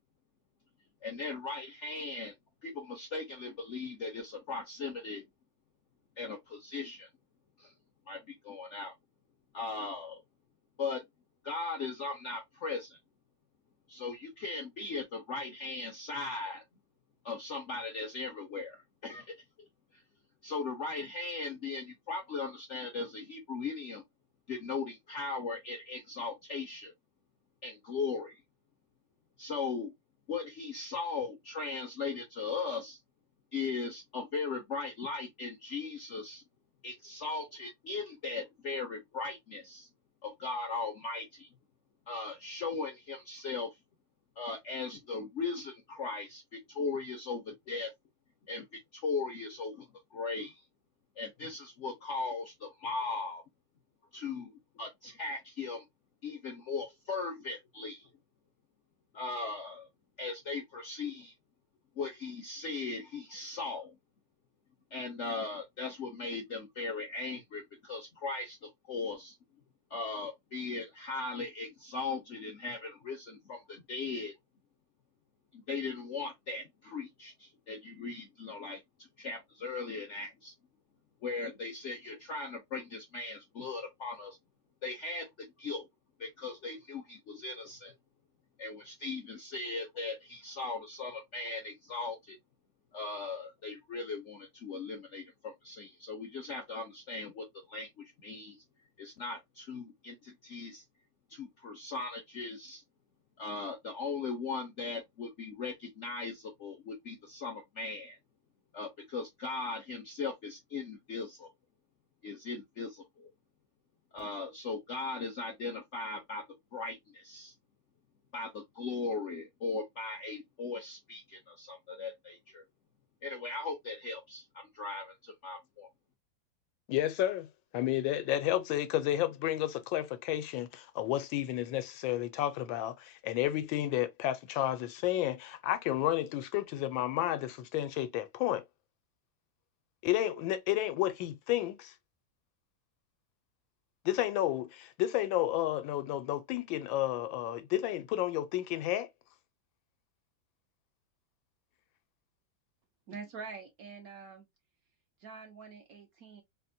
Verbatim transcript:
And then right hand, people mistakenly believe that it's a proximity and a position might be going out. Uh, but God is omnipresent. So you can't be at the right hand side of somebody that's everywhere. So the right hand, then you probably understand it as a Hebrew idiom denoting power and exaltation and glory. So what he saw translated to us is a very bright light, and Jesus exalted in that very brightness of God Almighty, uh, showing himself uh, as the risen Christ, victorious over death and victorious over the grave. And this is what caused the mob to attack him even more fervently uh, as they perceived what he said he saw. And uh, that's what made them very angry, because Christ, of course, uh, being highly exalted and having risen from the dead, they didn't want that preached. And you read, you know, like two chapters earlier in Acts, where they said, you're trying to bring this man's blood upon us. They had the guilt because they knew he was innocent. And when Stephen said that he saw the Son of Man exalted, uh, they really wanted to eliminate him from the scene. So we just have to understand what the language means. It's not two entities, two personages. Uh, the only one that would be recognizable would be the Son of Man, uh, because God himself is invisible, is invisible. Uh, so God is identified by the brightness, by the glory, or by a voice speaking or something of that nature. Anyway, I hope that helps. I'm driving to my point. Yes, sir. I mean, that, that helps it because it helps bring us a clarification of what Stephen is necessarily talking about. And everything that Pastor Charles is saying, I can run it through scriptures in my mind to substantiate that point. It ain't it ain't what he thinks. This ain't no this ain't no uh no no no thinking uh uh this ain't put on your thinking hat. That's right. And um John one and eighteen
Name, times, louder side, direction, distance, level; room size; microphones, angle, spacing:
voice 1, 1.0-2.3 2.6-5.2 6.2-7.1 7.6-7.7 8.1-8.9 9.5-10.2 10.8-11.0 11.4-13.0 13.9-16.6 17.2-19.7 19.9-20.0 20.4-24.0 24.5-26.9 27.6-28.4 29.4-29.9 30.3-33.0 33.5-36.4 36.8-39.9 40.2-41.5 42.1-43.8 44.4-47.9 48.5-50.6 51.2-53.4 54.1-55.8 56.2-58.1 59.1-59.9 60.2-61.3 62.0-64.0 64.9-69.3 69.9-74.3 75.5-80.5 81.2-84.4 84.8-85.9 86.2-87.9 88.6-92.4 92.9-98.6 99.0-100.8 101.3-102.8 103.4-108.2 108.7-111.5 112.2-113.3 114.1-116.4 116.7-117.5 118.3-122.6 123.2-125.9, left 4 dB, 70° left, 0.7 m, -38 dB
voice 2, 126.9-127.5 127.7-138.6 140.0-141.9 144.0-149.1, left 13 dB, 90° left, 1.4 m, -31 dB
voice 3, 153.1-154.5 155.2-156.4, right 5 dB, 65° right, 0.9 m, -46 dB
4.2 x 2.1 x 2.6 m
omnidirectional pair, 2.1 m